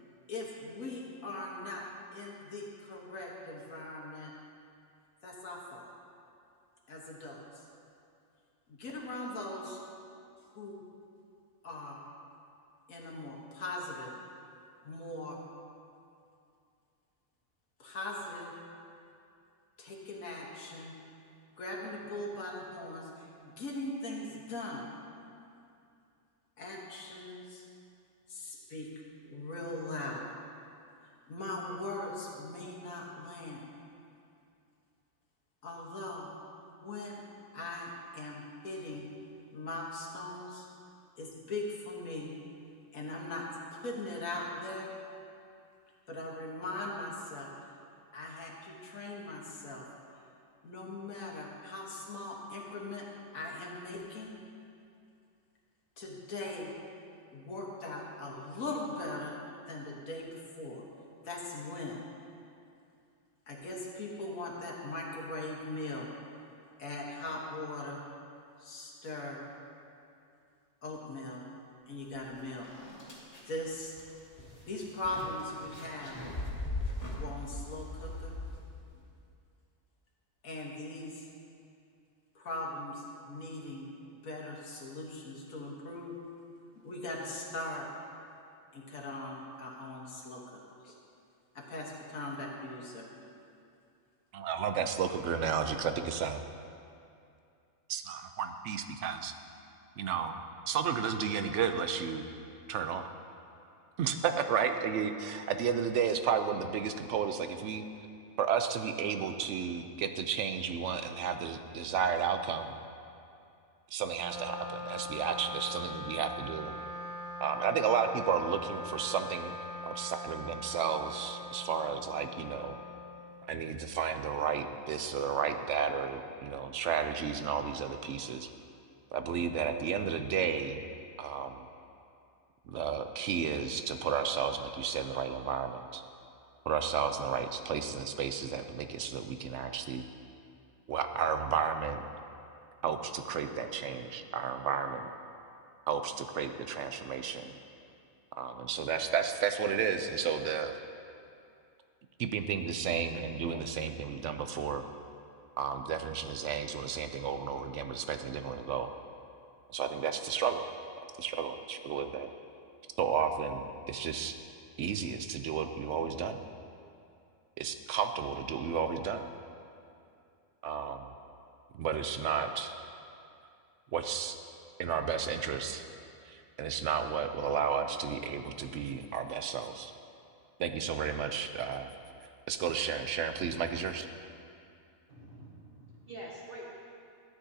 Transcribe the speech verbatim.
If we are not in the correct environment, that's our fault as adults. Get around those who are in a more positive, more positive, taking action, grabbing the bull by the horns, getting things done. Actions speak real loud. My words may not land, although when I am hitting milestones, it's big for me, and I'm not putting it out there, but I remind myself I had to train myself. No matter how small increment I am making, today worked out a little better than the day before. That's winning. I guess people want that microwave meal. Add hot water, stir oatmeal, and you got a meal. This, these problems we have were on slow cooker, and these problems needing better solutions to improve, we got to start and cut on our own slow cookers. I pass the time back to you, sir. I love that slow cooker analogy because I think it's a It's an important piece because, you know, slow cooker doesn't do you any good unless you turn it on, right? Like you, at the end of the day, it's probably one of the biggest components. Like if we, for us to be able to get the change we want and have the desired outcome, something has to happen. There has to be action. There's something that we have to do. Um, and I think a lot of people are looking for something outside of themselves as far as like, you know, I need to find the right this or the right that or, you know, strategies and all these other pieces. I believe that at the end of the day, um, the key is to put ourselves, like you said, in the right environment, put ourselves in the right places and spaces that make it so that we can actually, well, our environment helps to create that change. Our environment helps to create the transformation. Um, and so that's, that's, that's what it is. And so the, keeping things the same and doing the same thing we've done before. Um, definition is saying doing the same thing over and over again, but expecting a different way to go. So I think that's the struggle. That's the struggle. The struggle with that. So often it's just easiest to do what we've always done. It's comfortable to do what we've always done. Um, but it's not what's in our best interest, and it's not what will allow us to be able to be our best selves. Thank you so very much. Uh, let's go to Sharon. Sharon, please, Mike is yours. Yes, great.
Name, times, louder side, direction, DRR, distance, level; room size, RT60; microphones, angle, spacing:
voice 1, 0.3-4.3 5.2-5.9 6.9-7.7 8.7-9.8 10.5-10.8 11.6-12.0 12.9-14.1 14.8-15.4 17.8-18.5 19.8-20.9 21.6-23.3 23.6-24.8 26.6-27.7 28.3-28.9 29.3-30.2 31.0-33.6 35.6-36.3 36.8-37.2 37.5-39.1 39.5-40.7 41.2-42.3 42.9-43.5 43.7-44.9 46.1-47.5 48.1-49.8 50.6-53.1 53.3-54.4 56.0-56.7 57.3-59.3 59.7-60.8 61.2-62.0 63.5-66.1 66.8-68.0 68.6-69.4 70.8-71.4 71.9-72.7 73.5-73.9 74.7-76.2 77.2-78.4 80.4-81.2 82.4-83.9 84.1-86.2 86.8-87.9 88.7-91.0 91.6-93.1, left 2 dB, 80° left, -2 dB, 1.7 m, -40 dB
sound 1, 72.1-72.2 72.6-79.0, left 1 dB, 30° left, 1.8 m, -40 dB
voice 2, 94.3-96.4 97.9-99.3 100.0-100.4 100.7-102.2 102.7-103.1 104.0-107.8 108.4-112.7 113.9-116.8 117.4-119.5 119.8-122.8 123.5-128.5 129.1-130.8 131.2-131.7 132.7-136.0 136.7-140.0 140.9-142.0 142.8-145.1 145.9-147.6 148.4-150.8 152.2-154.9 155.6-158.9 159.7-160.7 161.2-162.3 163.0-164.4 164.8-166.4 167.6-169.2 170.6-171.1 171.7-172.7 173.9-174.4 174.8-175.8 176.3-179.9 180.6-181.9 182.5-184.1, right 7 dB, 65° right, 8 dB, 0.8 m, -32 dB
Wind instrument woodwind instrument, 114.1-123.8, left 2 dB, 25° right, 0.4 m, -42 dB
voice 3, 185.1-186.7, right 1 dB, 40° right, -6 dB, 1.3 m, -46 dB
13.0 x 9.1 x 2.7 m, 2.5 s
omnidirectional pair, 1.4 m